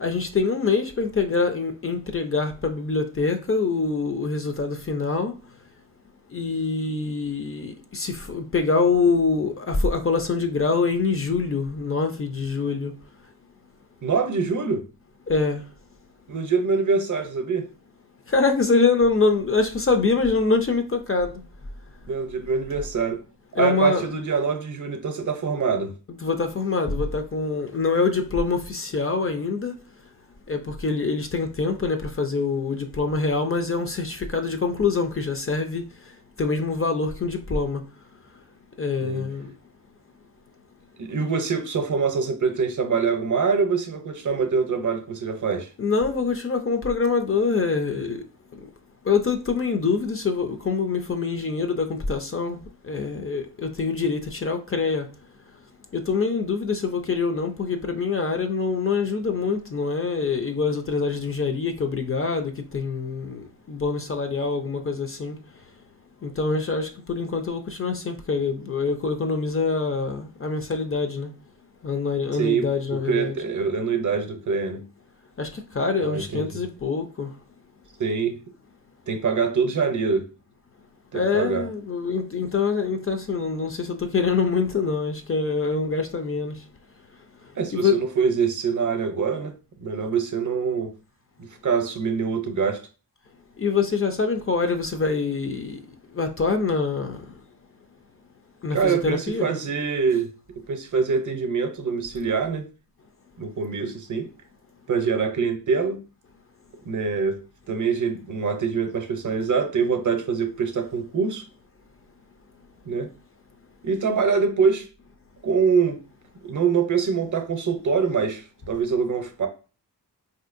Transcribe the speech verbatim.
A gente tem um mês para entregar para a biblioteca o, o resultado final e se pegar o, a, a colação de grau é em julho, nove de julho. nove de julho? É. No dia do meu aniversário, você sabia? Caraca, sabia, não, não, acho que eu sabia, mas não, não tinha me tocado. Não, no dia do meu aniversário. É uma... A partir do dia nove de julho, então você tá formado? Vou estar tá formado, vou estar tá com... Não é o diploma oficial ainda, é porque eles têm tempo, né, para fazer o diploma real, mas é um certificado de conclusão, que já serve, tem o mesmo valor que um diploma. É... E você, com sua formação, você pretende trabalhar em alguma área ou você vai continuar mantendo o trabalho que você já faz? Não, vou continuar como programador. É... Eu tô, tô meio em dúvida, se eu vou, como eu me formei em engenheiro da computação, é, eu tenho direito a tirar o CREA. Eu tô meio em dúvida se eu vou querer ou não, porque pra mim a área não, não ajuda muito, não é igual as outras áreas de engenharia, que é obrigado, que tem bônus salarial, alguma coisa assim. Então eu acho que por enquanto eu vou continuar assim, porque economiza a, a mensalidade, né? A anuidade, Sim, na verdade. Sim, é a anuidade do CREA, né? Acho que é caro, é uns quinhentos e pouco. Sim. Tem que pagar todo janeiro. Tem que é, pagar. Então, então assim, não sei se eu tô querendo muito não, acho que é um gasto a menos. É, se e você vai... não for exercer na área agora, né? Melhor você não ficar assumindo nenhum outro gasto. E você já sabe em qual área você vai atuar na, na Cara, fisioterapia? Eu penso em fazer, eu penso em fazer atendimento domiciliar, né? No começo, assim, para gerar clientela, né? Também um atendimento mais personalizado, tenho vontade de fazer prestar concurso, né? E trabalhar depois com... Não, não penso em montar consultório, mas talvez alugar um espaço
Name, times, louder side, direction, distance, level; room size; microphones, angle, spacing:
voice 1, 0.0-5.3 6.3-12.9 15.3-15.6 18.3-21.4 23.6-24.1 26.1-29.7 30.5-35.8 36.4-37.8 38.8-39.5 45.8-48.2 49.1-52.6 52.9-55.1 55.9-65.4 66.2-71.3 71.8-73.3 75.4-75.5 75.7-77.3 81.1-86.5 87.7-88.0 93.6-95.8 96.1-97.2 98.6-99.5, left 4 dB, 35° left, 0.4 m, -25 dB
voice 2, 14.0-14.8 16.3-17.7 22.1-23.2 23.6-25.9 39.0-39.2 41.0-45.7 72.4-72.7 73.1-74.8 76.0-76.6 78.0-78.4 79.1-80.3 81.1-81.6 87.6-90.9 91.6-92.8 98.7-100.3 100.7-102.7 103.4-104.3 104.9-106.0 106.9-107.4 107.7-111.4 112.9-113.1 113.8-114.9 115.4-116.0 116.4-119.5, right 5 dB, 50° right, 0.6 m, -24 dB
3.9 x 2.7 x 2.5 m
wide cardioid pair, 130°, 39 cm